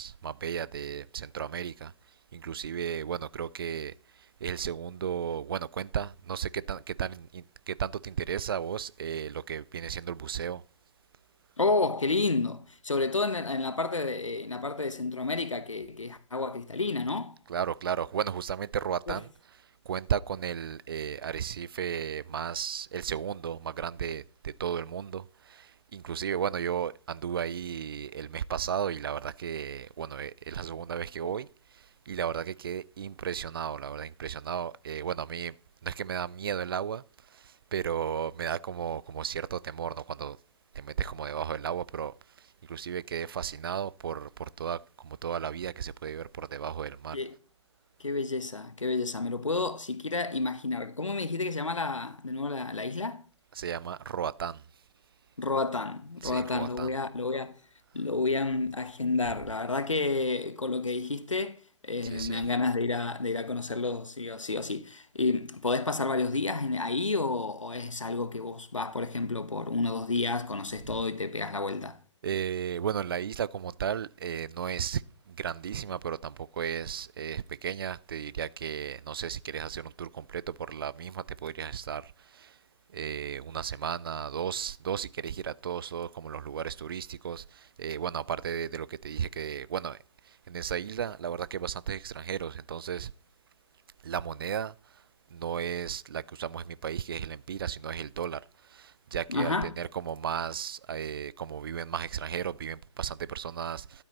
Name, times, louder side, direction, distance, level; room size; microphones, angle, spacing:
voice 1, 0.0-1.9 2.3-10.6 17.5-19.3 19.9-35.6 35.8-40.4 40.7-47.2 53.5-54.6 56.2-56.9 62.0-62.4 70.9-71.0 72.2-82.6 82.9-90.0 90.2-93.1 94.0-95.0 95.3-104.0, right 8 dB, 50° right, 0.4 m, -34 dB
voice 2, 11.6-17.3 19.1-19.2 31.2-31.3 47.1-47.3 48.0-53.2 55.4-57.6 57.9-72.0 99.3-99.7, left 3 dB, 85° left, 1.0 m, -30 dB
12.0 x 8.4 x 2.9 m
figure-of-eight pair, 130°, 16 cm